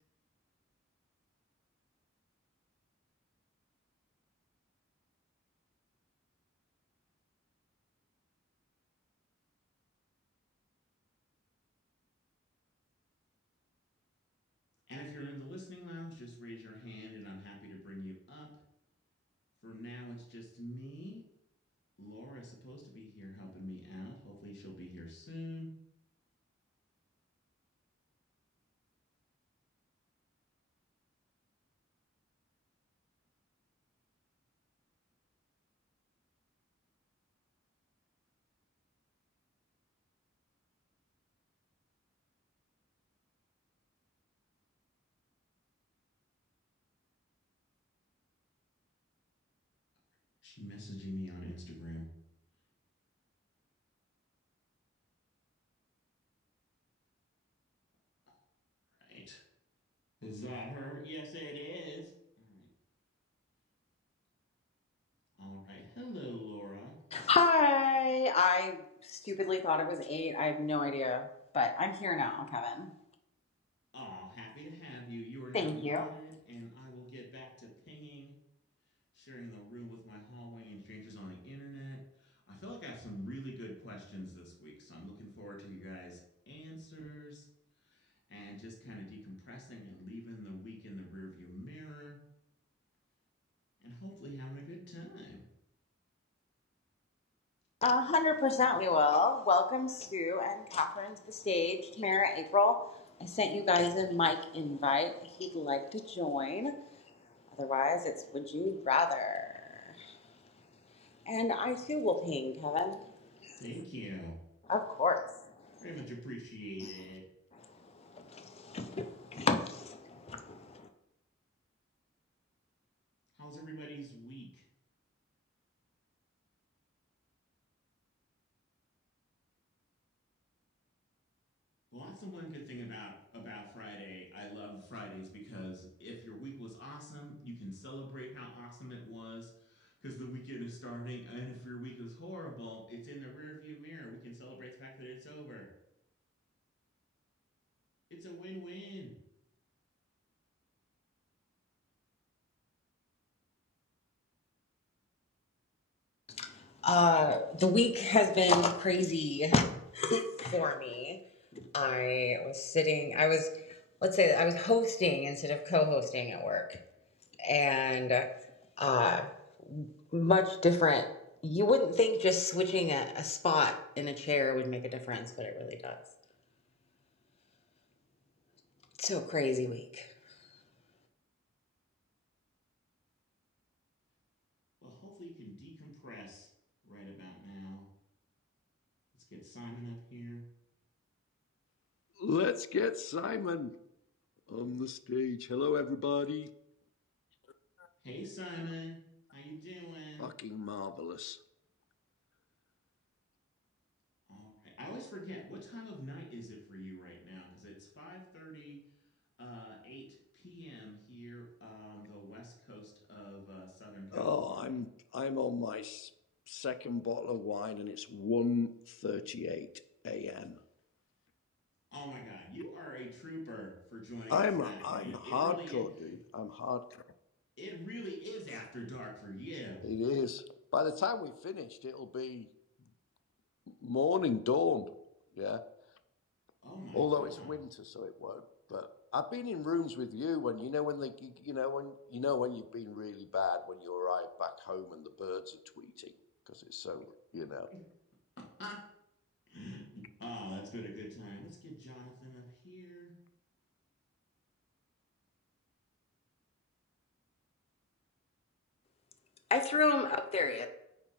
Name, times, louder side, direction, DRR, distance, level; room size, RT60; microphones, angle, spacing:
voice 1, 14.9-18.5 19.6-21.2 22.0-25.7 50.4-52.1 59.1-59.4 60.2-62.1 62.4-62.7 65.4-67.0 73.9-78.3 79.1-86.2 86.5-87.5 87.9-92.2 93.8-95.4 113.6-114.3 115.8-117.2 123.3-124.6 131.9-145.7 148.1-149.1 184.8-186.5 186.8-187.8 189.3-190.4 198.0-199.0 199.3-200.3 204.3-208.8 209.4-214.7 221.9-225.8 227.6-229.9 236.6-237.5 247.7-247.8 248.4-248.8 249.5-253.1, equal, 65° left, 0 dB, 1.7 m, -46 dB
voice 2, 67.1-71.3 71.5-72.9 75.5-76.1 97.8-102.8 103.2-106.7 107.6-110.2 111.3-113.0 113.4-113.6 114.7-115.3 115.6-115.7 116.8-116.9 118.1-120.9 156.4-161.2 161.5-163.5 164.0-166.8 167.4-168.3 168.8-169.3 169.7-171.1 171.4-175.9 179.0-180.1 259.5-260.7, left 3 dB, 35° left, 8 dB, 0.6 m, -30 dB
voice 3, 192.2-193.7 194.5-196.5 200.2-201.4 214.1-216.1 216.5-219.7 220.0-220.6 224.3-226.8 229.8-230.4 230.7-232.5 233.8-234.9 235.4-235.6 236.9-238.4 238.7-238.9 239.1-246.1 246.5-247.0 247.3-247.7, left 6 dB, 90° left, 14 dB, 0.4 m, -34 dB
9.1 x 3.7 x 4.3 m, 0.81 s
head